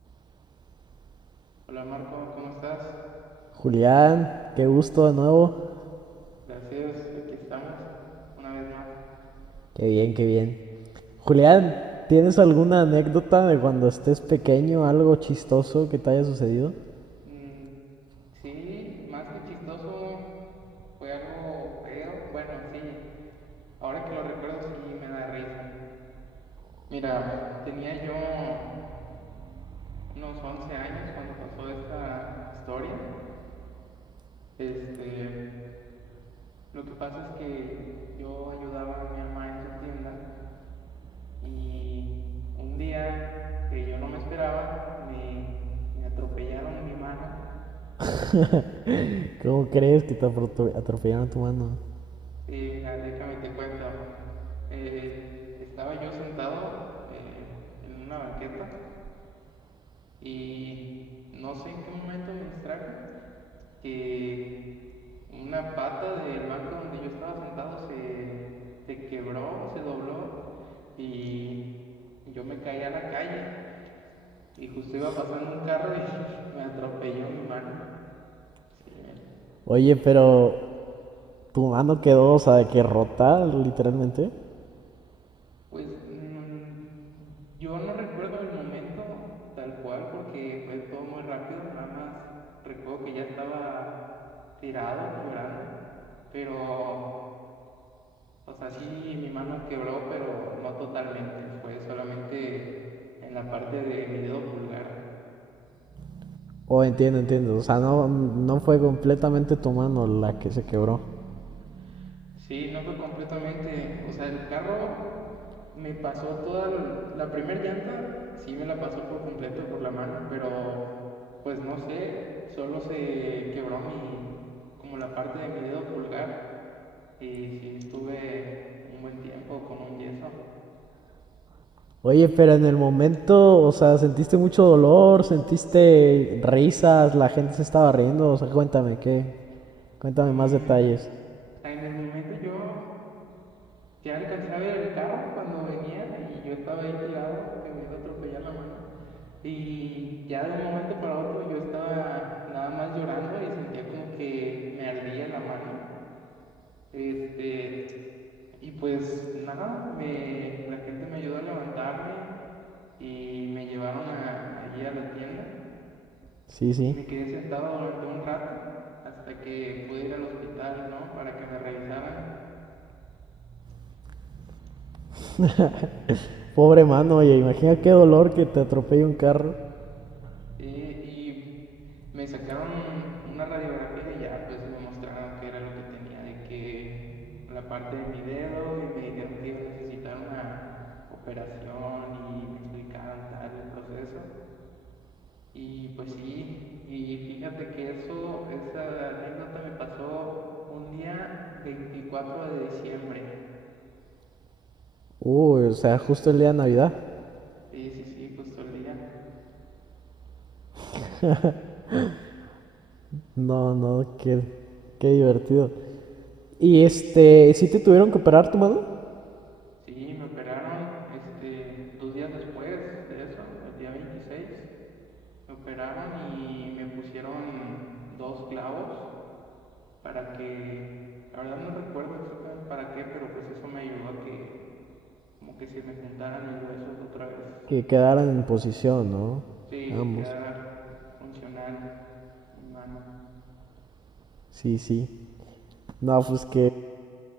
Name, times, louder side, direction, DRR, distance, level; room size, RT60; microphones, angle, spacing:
voice 1, 1.7-2.9 6.5-7.8 8.4-8.9 17.3-17.7 18.4-20.3 21.0-23.0 23.8-25.7 26.9-28.7 30.1-32.3 32.7-33.1 34.6-35.5 36.7-37.8 38.1-40.2 41.4-42.1 42.5-43.3 43.7-45.6 45.9-47.4 52.5-54.0 54.7-55.2 55.6-56.8 57.1-57.5 57.8-58.7 60.2-60.9 61.3-63.0 63.8-64.5 65.3-68.5 68.9-70.3 71.0-71.7 72.3-73.9 74.6-77.8 78.9-79.2 85.7-86.8 87.2-89.3 89.6-92.2 92.6-93.9 94.6-95.7 96.3-97.1 98.5-102.7 103.2-105.0 111.9-112.0 112.4-115.0 115.7-118.1 118.4-120.9 121.4-124.3 124.8-126.4 127.2-128.5 128.8-130.4 140.2-140.8 141.6-143.0 144.0-148.8 149.4-155.8 156.9-157.8 158.6-162.3 163.0-165.5 166.8-168.6 169.0-172.3 180.6-181.4 182.1-187.0 187.5-190.7 191.1-194.3 195.5-200.4 200.7-203.3 207.7-209.0 219.9-224.6 225.5-227.8 228.1-229.0 230.0-231.0 231.3-234.5 235.4-237.5 239.7-240.6 241.2-241.9 242.5-243.1, right 3 dB, 60° right, 0 dB, 3.8 m, -35 dB
voice 2, 3.6-4.3 4.6-5.5 9.8-10.5 11.3-11.7 12.1-16.7 48.0-51.8 75.1-75.2 79.7-80.6 81.5-84.3 106.7-111.0 132.0-139.3 140.0-141.1 166.5-166.9 175.1-179.5 205.2-206.9 210.8-211.5 211.9-212.2 213.1-214.5 215.0-215.7 216.6-218.8 237.7-239.4 239.9-240.2 244.6-245.1 246.0-246.7, right 6 dB, 35° right, 15 dB, 0.5 m, -19 dB
20.5 x 16.0 x 8.4 m, 2.6 s
hypercardioid pair, 50°, 12 cm